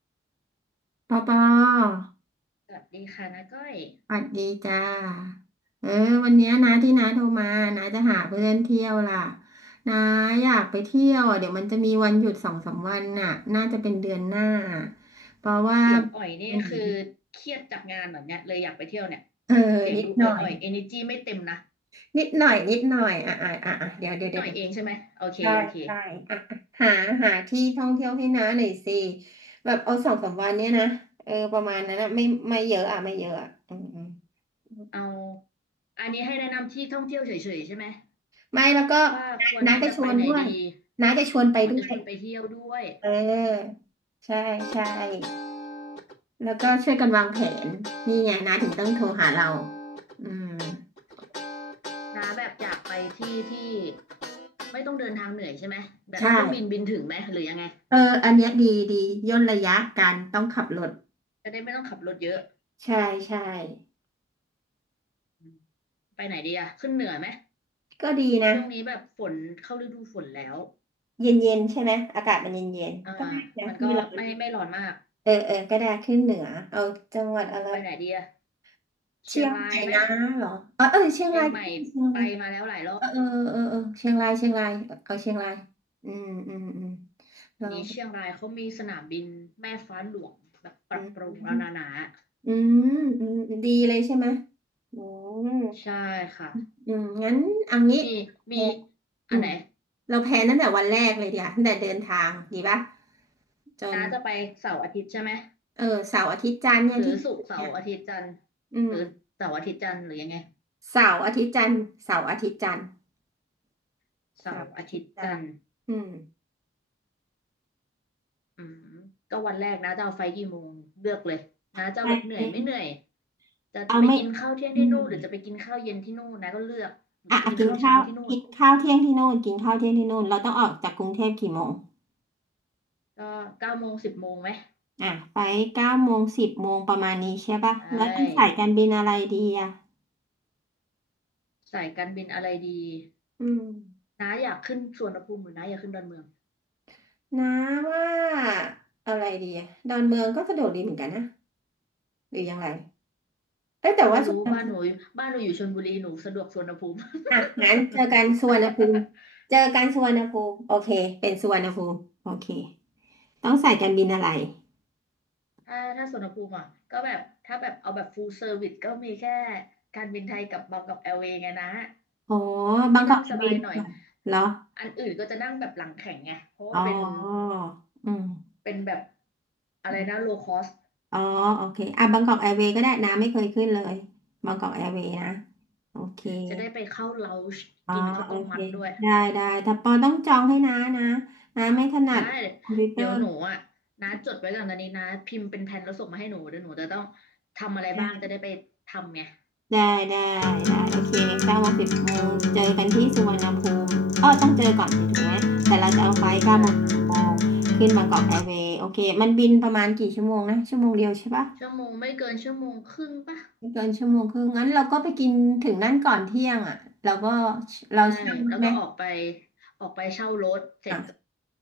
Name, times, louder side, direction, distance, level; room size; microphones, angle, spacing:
voice 1, 1.1-2.1 4.1-5.4 5.8-14.9 15.2-16.1 16.5-16.8 19.5-20.6 22.1-24.5 25.4-34.2 34.7-34.8 38.5-40.5 41.0-41.9 43.0-43.7 44.3-45.3 46.4-49.7 50.2-50.8 56.2-56.6 57.9-61.0 62.9-63.8 68.0-68.6 71.2-74.2 75.3-77.8 79.3-82.3 83.0-85.6 86.0-87.0 87.6-87.9 90.9-91.1 91.4-91.6 92.5-94.4 94.9-95.8 96.9-98.1 98.6-98.7 99.3-99.5 100.1-102.9 103.8-104.1 105.8-107.1 107.6-107.7 108.7-109.1 110.9-112.9 114.5-114.6 115.2-115.4 115.9-116.2 122.0-122.5 123.9-124.2 124.8-125.0 127.3-128.1 128.6-131.8 135.0-139.7 143.4-143.8 147.3-148.8 149.1-151.3 152.3-152.8 153.8-154.5 157.3-159.0 159.5-162.0 162.3-162.7 163.4-164.5 172.3-173.6 174.3-174.6 176.7-177.8 178.0-178.4 179.9-180.0 181.1-184.1 184.4-185.4 185.9-186.6 187.9-191.3 191.6-192.3 192.7-193.2 197.9-198.2 199.7-206.8 207.1-211.5 213.6-218.8 220.9-221.1, right 2 dB, 20° right, 0.9 m, -23 dB
voice 2, 2.7-3.9 15.9-19.2 19.9-21.6 24.2-25.9 34.9-35.4 36.0-38.0 39.1-40.7 41.5-43.0 52.1-54.0 54.7-57.8 61.4-62.5 65.4-65.6 66.2-67.4 68.5-70.7 73.0-75.0 77.6-78.3 79.2-80.0 81.3-81.8 82.1-83.0 87.7-90.3 90.6-92.1 95.7-96.6 98.0-98.8 99.3-99.6 103.9-105.5 107.0-108.4 108.9-109.1 109.4-110.5 114.4-115.6 118.6-121.5 121.7-123.0 123.7-127.0 127.4-128.3 133.2-134.7 137.8-138.4 141.7-143.1 144.2-146.3 154.1-158.0 158.6-159.0 165.7-169.7 169.9-171.9 173.0-173.9 174.8-177.3 178.6-179.1 179.8-180.7 186.3-189.0 192.1-193.6 194.0-197.3 197.6-199.4 206.5-206.9 211.6-213.5 217.9-221.1, left 3 dB, 55° left, 0.8 m, -32 dB
sound 1, 44.6-46.1 46.6-48.2 48.6-50.1 50.6-55.1, left 1 dB, 40° left, 1.9 m, -37 dB
Acoustic guitar, 200.4-208.4, left 4 dB, 70° left, 0.4 m, -23 dB
7.2 x 3.5 x 4.9 m
head